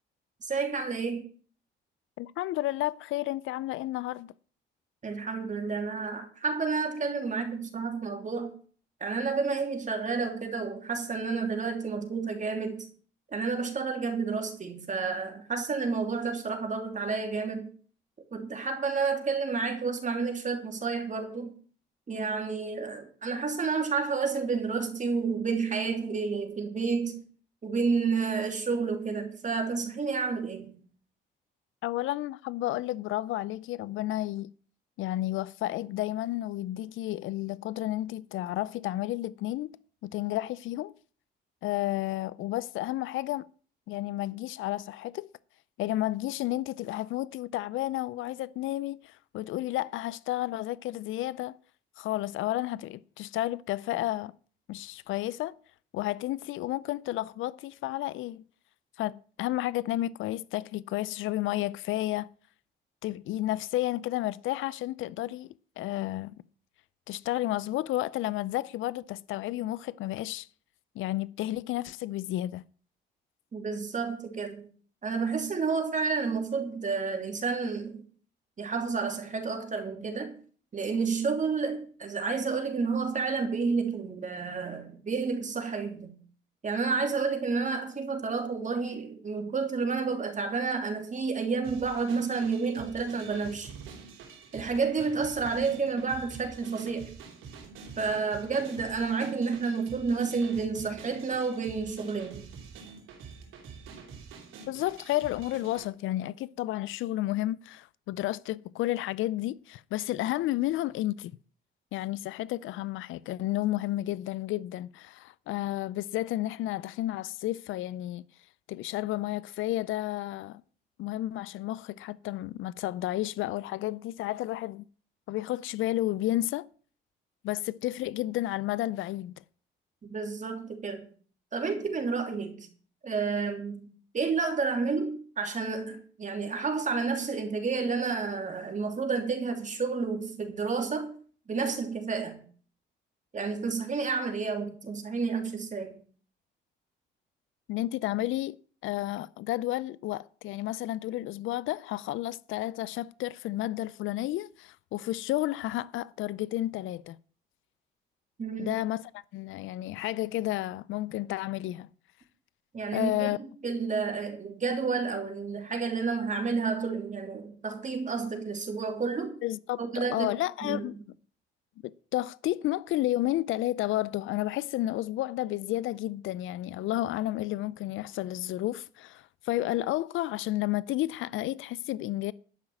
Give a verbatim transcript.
ازيك عاملة ايه؟ الحمد لله بخير. انت عاملة ايه النهاردة؟ الحمد لله. انا حابة ان انا اتكلم معاكي بصراحة في موضوع. يعني انا بما اني شغالة وكده وحاسة ان انا دلوقتي مضغوطة جامد. يعني انا بشتغل جنب دراستي، فحاسة ان الموضوع ده بصراحة ضاغط عليا جامد. كنت حابة ان انا اتكلم معاكي واسمع منك شوية نصايح برضو. يعني انا حاسة ان انا مش عارفة اوازن بين دراستي وبين حياتي في البيت وبين الشغل وكده، فتنصحيني اعمل ايه؟ اولا حابة اقولك برافو عليكي، ربنا ي... يعني يوفقك دايما ويديكي القدرة ان انت تعرفي تعملي الاتنين وتنجحي فيهم. آه وبس اهم حاجة يعني ما تجيش على صحتك. يعني ما تجيش ان انت تبقى هتموتي وتعبانة وعايزة تنامي وتقولي لا هشتغل واذاكر زيادة خالص. اولا هتبقي بتشتغلي بكفاءة مش كويسة وهتنسي وممكن تلخبطي فعلى ايه. فاهم حاجة تنامي كويس، تاكلي كويس، تشربي مية كفاية، تبقي نفسيا كده مرتاحة عشان تقدري آه تشتغلي مظبوط، ووقت لما تذاكري برضو تستوعبي ومخك مبقاش يعني بتهلكي نفسك بزيادة. بالظبط كده. انا بحس ان هو فعلا المفروض آه، الانسان يحافظ على صحته اكتر من كده، لان الشغل عايزه اقولك ان هو فعلا بيهلك ال- آه، بيهلك الصحه جدا. يعني انا عايزه اقولك ان انا في فترات والله من كتر ما انا ببقى تعبانه، انا في ايام بقعد مثلا يومين او ثلاثه ما بنامش. الحاجات دي بتاثر عليا فيما بعد بشكل فظيع. فبجد انا معاك ان احنا المفروض نوازن بين صحتنا وبين شغلنا. بالظبط، خير الأمور الوسط. يعني أكيد طبعا الشغل مهم ودراستك وكل الحاجات دي، بس الأهم منهم انتي. يعني صحتك أهم حاجة، النوم مهم جدا جدا. آه بالذات ان احنا داخلين على الصيف، فيعني تبقي شاربة مية كفاية، ده مهم عشان مخك حتى ما تصدعيش بقى. والحاجات دي ساعات الواحد ما بياخدش باله وبينسى، بس بتفرق جدا على المدى البعيد. بالظبط كده. طب انت من رأيك آم، ايه اللي اقدر اعمله عشان يعني احافظ على نفس الانتاجية اللي انا المفروض انتجها في الشغل وفي الدراسة بنفس الكفاءة؟ يعني تنصحيني اعمل ايه او تنصحيني امشي ازاي؟ ان انت تعملي آه، جدول وقت. يعني مثلا تقولي الاسبوع ده هخلص ثلاثة شابتر في المادة الفلانية، وفي الشغل هحقق تارجتين ثلاثة. ده مم. مثلا يعني حاجة كده ممكن تعملي يعني انت آه في ال- الجدول او الحاجة اللي انا هعملها طول، يعني تخطيط قصدك للاسبوع كله؟ هو بالظبط. ده اه اللي- لا، مم. التخطيط ممكن ليومين ثلاثة برضه. انا بحس ان اسبوع ده بزيادة جدا، يعني الله اعلم ايه اللي ممكن يحصل للظروف. فيبقى الاوقع عشان لما تيجي تحققيه تحسي بانجاز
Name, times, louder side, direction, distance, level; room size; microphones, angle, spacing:
voice 1, 0.4-1.3 5.0-8.5 9.0-12.9 13.3-17.7 18.3-21.5 22.1-27.2 27.6-30.8 73.5-74.7 75.0-78.0 78.6-80.3 80.7-86.2 86.6-93.7 94.5-97.1 98.0-102.5 130.0-131.1 131.5-132.7 133.0-133.9 134.1-141.1 141.5-142.4 143.3-146.0 158.4-158.7 162.7-169.4 169.8-170.3 170.6-170.8, right 4 dB, 40° right, 3.1 m, -30 dB
voice 2, 2.2-4.3 31.8-34.5 35.0-39.7 40.0-40.9 41.6-43.5 43.9-45.3 45.8-51.6 52.0-54.3 54.7-55.6 55.9-58.4 59.0-62.3 63.0-65.5 65.8-66.3 67.1-70.5 71.0-72.6 104.7-111.4 111.9-118.3 118.7-120.6 121.0-124.8 125.3-126.7 127.4-129.3 147.7-148.6 148.8-157.2 158.6-161.9 162.9-163.4 169.4-171.0 172.1-182.3, left 15 dB, 85° left, 0.5 m, -31 dB
sound 1, 91.6-105.9, right 5 dB, 85° right, 3.1 m, -47 dB
11.5 x 5.9 x 8.7 m
cardioid pair, 90°, 20 cm